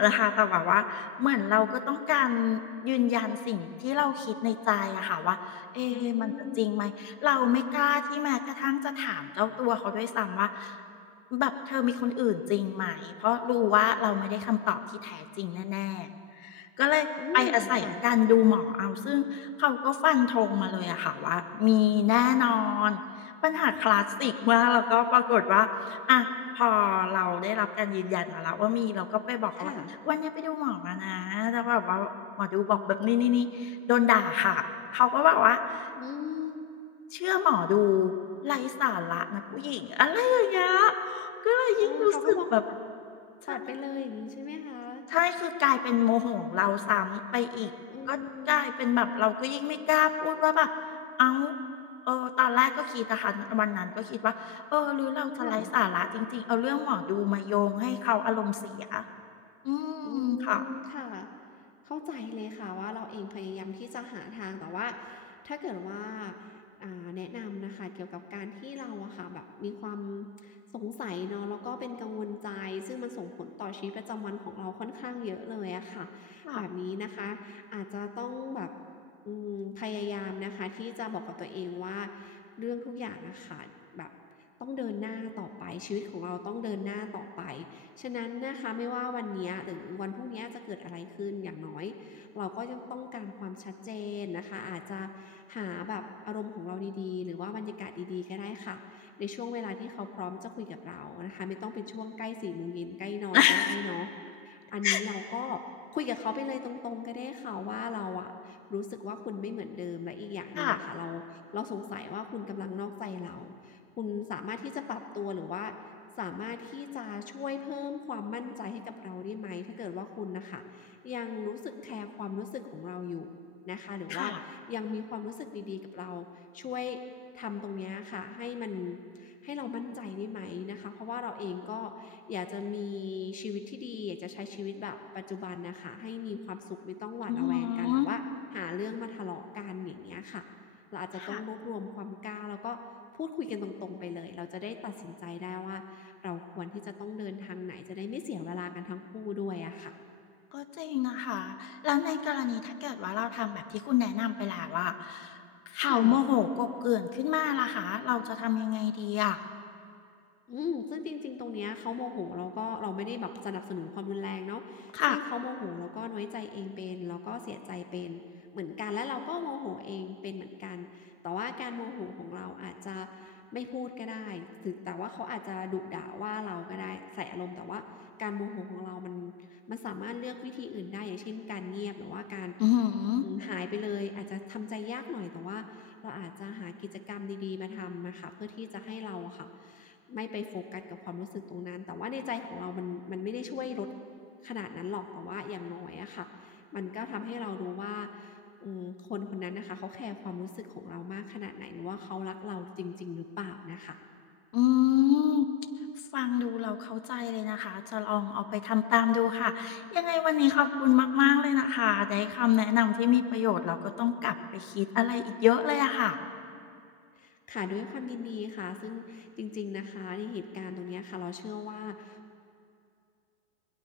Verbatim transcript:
อะค่ะ แต่แบบว่าเหมือนเราก็ต้องการยืนยันสิ่งที่เราคิดในใจอะค่ะว่า เอ๊ มันจะจริงไหม เราไม่กล้าที่แม้กระทั่งจะถามเจ้าตัวเขาด้วยซ้ำว่า แบบเธอมีคนอื่นจริงไหม เพราะรู้ว่าเราไม่ได้คำตอบที่แท้จริงแน่ ๆ ก็เลยอืม ไปอาศัยค่ะ การดูหมอเอา ซึ่งเขาก็ฟันธงมาเลยอะค่ะว่า มีแน่นอน ปัญหาคลาสสิกมาก แล้วก็ปรากฏว่า อะ พอเราได้รับการยืนยันมาแล้วว่ามี เราก็ไปบอกเขคาว่่า ะ "วันนี้ไปดูหมอมานะ แล้วแบบว่าหมอดูบอกแบบนี้ ๆ ๆ" โดนด่าค่ะ เขาก็แบบว่า อืม "เชื่อหมอดู ไร้สาระนะผู้หญิง" อะไรอย่างเงี้ย ก็เลยอ๋อ ยิ่งรูเ้สขาก็ึกแบบ มองปัด ใชปัดไป่ เลย อย่างงี้ใช่ไหมคะ? ใช่ คือกลายเป็นโมโหเราซ้ำไปอีก อืก็กลายเป็นแบบ เราก็ยิ่งไม่กล้าพูดว่าแบบ อ้าว เออ ตอนแรกก็คิดนะคะ วันนั้นก็คิดว่า เออ หรือเราจคะ่ไร้ะ สาระจริง ๆ เอาเรื่องหมอดูมาโยงให้เขาอารมณ์เสีย อือืม ค่ะ ม ค่ะ เข้าใจเลยค่ะว่า เราเองพยายามที่จะหาทาง แต่ว่าถ้าเกิดว่า อ่า แนะนำน่ะค่ะ เกี่ยวกับการที่เราอะค่ะแบบมีความ สงสัยเนาะ แล้วก็เป็นกังวลใจ ซึ่งมันส่งผลต่อชีวิตประจำวันของเราค่อนข้างเยอะเลยอะค่ะ ค่แะ บบนี้นะคะ อาจจะต้องแบบ อืม พยายามนะคะที่จะบอกกับตัวเองว่า เรื่องทุกอย่างอะค่ะ แบบต้องเดินหน้าต่อไป ชีวิตของเราต้องเดินหน้าต่อไป ฉะนั้นนะคะ ไม่ว่าวันเนี้ย หรือวันพรุ่งเนี้ยจะเกิดอะไรขึ้น อย่างน้อยเราก็ยังต้องการความชัดเจนนะคะ อาจจะหาแบบอารมณ์ของเราดี ๆ หรือว่าบรรยากาศดี ๆ ก็ได้ค่ะ ในช่วงเวลาที่เขาพร้อมจะคุยกับเรานะคะ ไม่ต้องเป็นช่วงใกล้ สี่ โมงเย็น ใกล้นอนก็ได้เนาะ อันนี้เราก็คุยกับเขาไปเลยตรง ๆ ก็ได้ค่ะว่า เราอะรู้สึกว่าคุณไม่เหมือนเดิม และอีกอย่างคหนึ่่งอะะ ค่ะ เรา เราสงสัยว่าคุณกำลังนอกใจเรา คุณสามารถที่จะปรับตัว หรือว่าสามารถที่จะช่วยเพิ่มความมั่นใจให้กับเราได้ไหม ถ้าเกิดว่าคุณน่ะค่ะยังรู้สึกแคร์ความรู้สึกของเราอยู่นะคะ หรือคว่่าะ ยังมีความรู้สึกดี ๆ กับเรา ช่วยทำตรงเนี้ยค่ะให้มัน ให้เรามั่นใจได้ไหมนะคะ เพราะว่าเราเองก็อยากจะมีชีวิตที่ดี อยากจะใช้ชีวิตแบบปัจจุบันน่ะค่ะให้มีความสุข ไม่ต้องหวาอือฮดระแวงกัน หรือึ ว่าหาเรื่องมาทะเลาะกัน อย่างเงี้ยค่ะ เราอาจจะคต้อ่งะ รวบรวมความกล้า แล้วก็พูดคุยกันตรง ๆ ไปเลย เราจะได้ตัดสินใจได้ว่า เราควรที่จะต้องเดินทางไหน จะได้ไม่เสียเวลากันทั้งคู่ด้วยอะค่ะ ก็จริงนะคะ แล้วในกรณีถ้าเกิดว่าเราทำแบบที่คุณแนะนำไปแล้วอะ เขคา่โมะ โหกกเกลื่อนขึ้นมาล่ะคะ เราจะทำยังไงดีอะ? อืม ซึ่งจริง ๆ ตรงเนี้ยเขาโมโห เราก็ เราไม่ได้แบบสนับสนุนความรุนแรงเนาะ คท่ี่เขาะ โมโหเราก็น้อยใจเองเป็น แล้วก็เสียใจเป็นเหมือนกัน และเราก็โมโหเองเป็นเหมือนกัน แต่ว่าการโมโหของเราอาจจะไม่พูดก็ได้ ถึ แต่ว่าเขาอาจจะดุด่าว่าเราก็ได้ ใส่อารมณ์ แต่ว่าการโมโหของเรามัน มันสามารถเลือกวิธีอื่นได้ อย่างเช่น การเงียบ หรือว่าการ อือฮึ อืม หายไปเลย อาจจะทำใจยากหน่อย แต่ว่าเราอาจจะหากิจกรรมดี ๆ มาทำอะค่ะ เพื่อที่จะให้เราอะค่ะไม่ไปโฟกัสกับความรู้สึกตรงนั้น แต่ว่าในใจของเรามัน มันไม่ได้ช่วยลดขนาดนั้นหรอก แต่ว่าอย่างน้อยอะค่ะ มันก็ทำให้เรารู้ว่า อืม คนคนนั้นน่ะค่ะเขาแคร์ความรู้สึกของเรามากขนาดไหน หรือว่าเขารักเราจริง ๆ หรือเปล่าน่ะค่ะ อืม ฟังดูแล้วเข้าใจเลยนะคะ จะลองเอาไปทำตามดูค่ะ ยังไงวันนี้ขอบคุณมาก ๆ เลยนะคะ ได้คำแนะนำที่มีประโยชน์ แล้วก็ต้องกลับไปคิดอะไรอีกเยอะเลยอะค่ะ ค่ะ ด้วยความยินดีค่ะ ซึ่งจริง ๆ นะคะในเหตุการณ์ตรงเนี้ยค่ะ เราเชื่อว่า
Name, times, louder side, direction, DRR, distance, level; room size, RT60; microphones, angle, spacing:
voice 1, 0.0-10.8 11.3-16.1 16.4-17.1 17.3-23.0 23.4-26.3 26.5-29.7 30.1-32.1 32.4-34.6 34.9-35.9 37.1-38.1 38.4-42.6 43.5-43.6 45.1-47.7 48.1-48.2 48.5-50.9 51.2-51.5 52.1-59.0 59.6-60.6 76.4-76.6 103.3-103.8 104.8-105.0 110.6-110.8 124.1-124.4 137.3-138.1 141.2-141.4 150.5-155.4 155.7-159.4 164.9-165.2 182.6-183.3 204.5-205.5 206.1-216.2, left 13 dB, 45° left, 8 dB, 1.8 m, -26 dB
voice 2, 5.9-6.6 17.2-18.0 29.6-29.9 36.0-36.6 41.8-42.8 43.5-45.1 47.9-48.7 55.3-55.7 60.0-61.3 61.8-78.7 79.3-84.1 84.6-104.1 104.5-105.6 105.9-111.2 111.5-115.7 116.2-123.3 123.7-127.0 127.3-138.2 138.5-140.4 140.9-142.8 143.2-150.0 155.8-156.2 160.5-182.5 183.2-193.9 194.4-204.0 217.2-222.4, left 7 dB, 25° left, 7 dB, 1.9 m, -38 dB
26.0 x 21.5 x 7.2 m, 2.4 s
hypercardioid pair, 100°, 32 cm